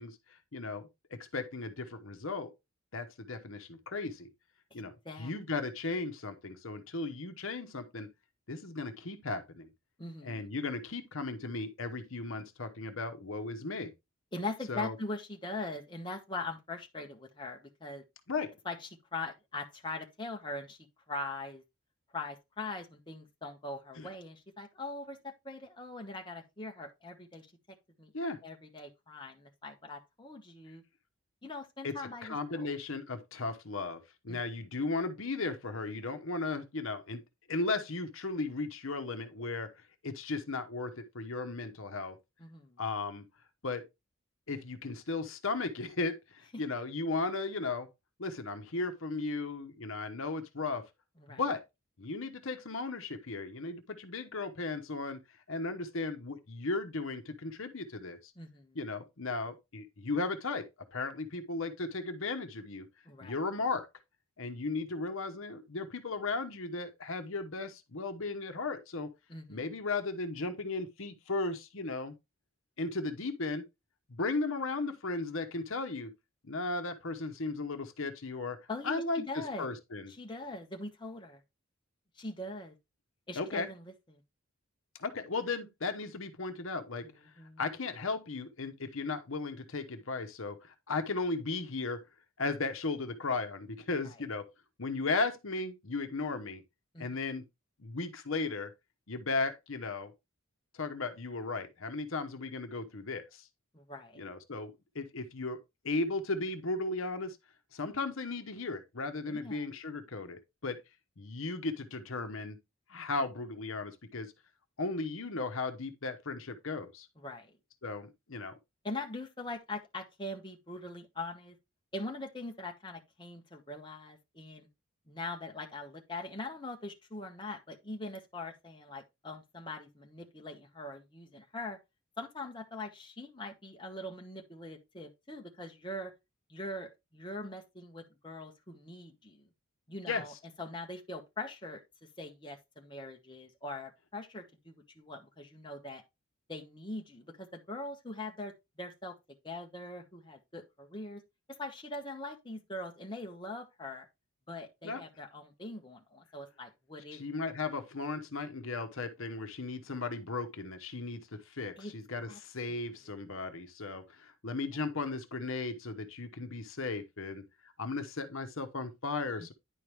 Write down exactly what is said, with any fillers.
things, you know, expecting a different result, that's the definition of crazy. You know, you've Exactly. gotta change something, so until you change something, this is gonna keep happening, Mhm. and you're gonna keep coming to me every few months talking about "woe is me." And that's So exactly what she does, and that's why I'm frustrated with her because Right. it's like she cry I try to tell her and she cries, cries, cries when things don't go her way, and she's like, "Oh, we're separated, oh," and then I gotta hear her every day, she texts me Yeah. every day crying, and it's like, "But I told you, you know, spend It's a time by yourself." combination of tough love. Now you do wanna be there for her, you don't wanna, you know, un unless you've truly reached your limit where it's just not worth it for your mental health, Mhm. um, but if you can still stomach it, you know, you wanna, you know, "Listen, I'm here from you, you know, I know it's rough, Right. but you need to take some ownership here, you need to put your big girl pants on and understand what you're doing to contribute to this." You Mhm. know? Now, y you have a type, apparently people like to take advantage of you. Right. You're a mark, and you need to realize there there are people around you that have your best well-being at heart, so Mhm. maybe rather than jumping in feet first, you know, into the deep end, bring them around the friends that can tell you, "Nah, that person seems a little sketchy," or, Oh, "I yeah, she like this does, person." she does, and we told her. She does, and she Okay. doesn't listen. Okay, well, then that needs to be pointed out, like, I Mhm. can't help you i if you're not willing to take advice, so I can only be here as that shoulder to cry on because, you Right. know, when you ask me, you ignore me, and Mhm. then weeks later, you're back, you know, talking about you were right. How many times are we gonna go through this? You Right. know, so if if you're able to be brutally honest, sometimes they need to hear it rather than it Yeah. being sugar-coated, but you get to determine how Mhm. brutally honest because only you know how deep that friendship goes. Right. So, you know And I do feel like I I can be brutally honest, and one of the things that I kinda came to realize in now that, like, I look at it and I don't know if it's true or not, but even as far as saying, like, um, somebody's manipulating her or using her, sometimes I feel like she might be a little manipulative too because you're you're you're messing with girls who need you, you know, Yes. and so now they feel pressured to say yes to marriages or pressure to do what you want because you know that they need you, because the girls who have their their self together, who have good careers, it's like she doesn't like these girls, and they love her, but they No. have their own thing going on, so it's like, what is She it? might have a Florence Nightingale type thing where she needs somebody broken that she needs to fix. She's gotta save Exactly. somebody, so, "Let me jump on this grenade so that you can be safe, and I'm gonna set myself on fire Mm. so"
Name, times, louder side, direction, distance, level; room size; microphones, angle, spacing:
voice 1, 0.0-2.5 2.9-4.3 4.7-4.9 5.2-8.1 8.5-9.7 10.2-13.9 14.7-15.0 18.3-18.5 24.0-24.1 28.1-28.4 31.8-31.9 32.2-37.2 37.5-39.7 40.0-42.2 42.8-43.2 43.6-43.8 44.5-47.9 48.2-50.8 51.3-51.6 52.0-55.2 55.5-58.2 58.7-60.7 60.9-62.9 63.2-63.9 64.4-69.1 69.5-72.1 72.8-73.6 74.1-76.1 76.4-78.6 78.8-79.2 79.6-80.1 83.3-83.7 85.0-87.1 87.6-92.0 92.4-94.5 94.8-96.6 97.0-97.4 97.8-98.7 99.1-100.1 100.7-103.5 104.2-105.6 105.8-107.4 107.7-110.8 111.2-112.6 112.9-114.3 114.8-117.1 117.8-118.6 140.1-140.2 154.8-155.0 157.1-167.4 167.8-169.5, left 3 dB, 65° left, 1.0 m, -36 dB
voice 2, 4.7-5.3 10.0-10.4 14.3-18.0 18.6-20.8 21.1-21.6 22.1-28.1 28.4-30.8 31.4-32.7 34.3-34.4 42.4-42.8 46.5-46.6 51.2-51.4 58.4-58.8 63.1-63.4 69.3-69.6 78.7-79.7 80.1-81.4 82.1-82.7 83.3-84.2 87.0-87.7 94.0-94.1 96.9-97.2 103.7-104.2 109.3-109.7 117.2-117.6 118.8-121.6 121.9-124.7 125.1-131.8 132.2-136.1 136.5-139.5 139.9-140.3 140.6-146.0 146.5-149.2 149.4-151.2 151.5-154.1 154.5-157.2 161.8-161.9 162.3-162.4 164.7-164.8 169.4-169.5, left 2 dB, 20° left, 1.0 m, -42 dB
10.0 x 4.7 x 3.4 m
head